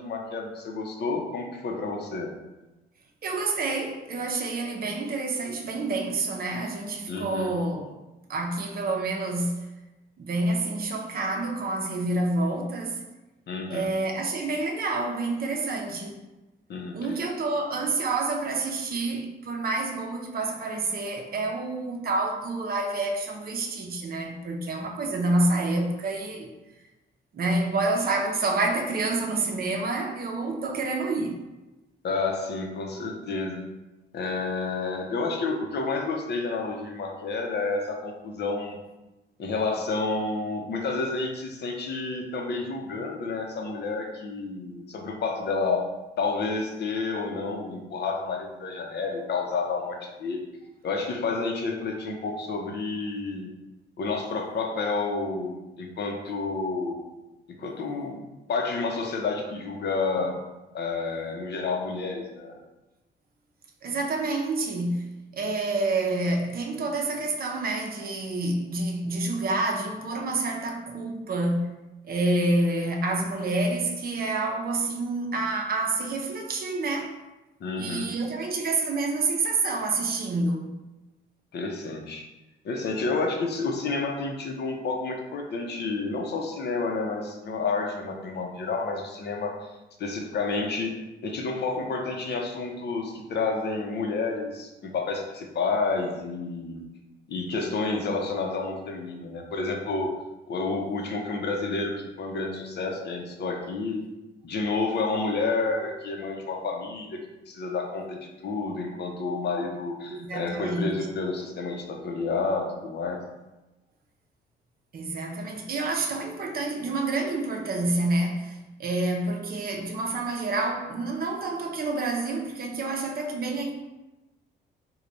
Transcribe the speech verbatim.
maquiagem, você gostou? Como que foi pra você? Eu gostei, eu achei ele bem interessante, bem denso, né? A gente Uhum. ficou aqui, pelo menos, bem assim, chocado com as reviravoltas. Uhum. É, achei bem legal, bem interessante. Uhum. Um que eu tô ansiosa pra assistir, por mais bobo que possa parecer, é o tal do live action do Stitch, né? Porque é uma coisa da nossa época e, né, embora eu saiba que só vai ter criança no cinema, eu tô querendo ir. Ah, sim, com certeza. É, eu acho que o, o que eu mais gostei da analogia de uma queda é essa confusão em relação. Muitas vezes a gente se sente também julgando, né, essa mulher que, sobre o fato dela talvez ter ou não empurrado o marido da janela e causado a morte dele. Eu acho que faz a gente refletir um pouco sobre o nosso próprio papel enquanto, enquanto parte de uma sociedade que julga, é, no geral, mulheres, né? Exatamente. É, tem toda essa questão, né, de, de, de julgar, de impor uma certa culpa é, às mulheres, que é algo assim a, a se refletir, né? E eu Uhum. também tive essa mesma sensação assistindo. Interessante. Interessante. Eu acho que o cinema tem tido um foco muito importante, não só o cinema, né, mas a arte de uma- de um modo geral, mas o cinema especificamente, tem tido um foco importante em assuntos que trazem mulheres em papéis principais e, e questões relacionadas ao mundo feminino, né? Por exemplo, o, o último filme brasileiro que foi um grande sucesso, que é Estou Aqui, de novo é uma mulher que é mãe de uma família, que precisa dar conta de tudo, enquanto o marido é, foi preso Exatamente. pelo sistema ditatorial e tudo mais. Exatamente. E eu acho tão importante, de uma grande importância, né? É, porque, de uma forma geral, n- não tanto aqui no Brasil, porque aqui eu acho até que bem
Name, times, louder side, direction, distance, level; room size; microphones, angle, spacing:
voice 1, 0.0-2.3 7.1-7.5 13.5-13.9 16.7-16.9 32.0-33.6 34.1-38.8 39.4-45.9 46.2-50.4 50.8-53.5 54.0-57.0 57.6-58.2 58.5-60.4 60.7-62.6 77.6-78.1 81.5-82.3 82.6-89.5 90.0-91.0 91.2-96.8 97.3-100.1 100.5-104.0 104.4-108.2 108.4-113.2, left 3 dB, 55° left, 0.7 m, -30 dB
voice 2, 3.2-7.9 8.3-9.7 10.2-13.0 13.7-16.2 16.9-26.5 27.3-31.3 63.8-71.8 72.0-77.2 77.8-80.7 110.1-111.1 114.9-123.7, right 2 dB, 50° right, 0.6 m, -28 dB
3.3 x 2.3 x 3.9 m
cardioid pair, 90°, 20 cm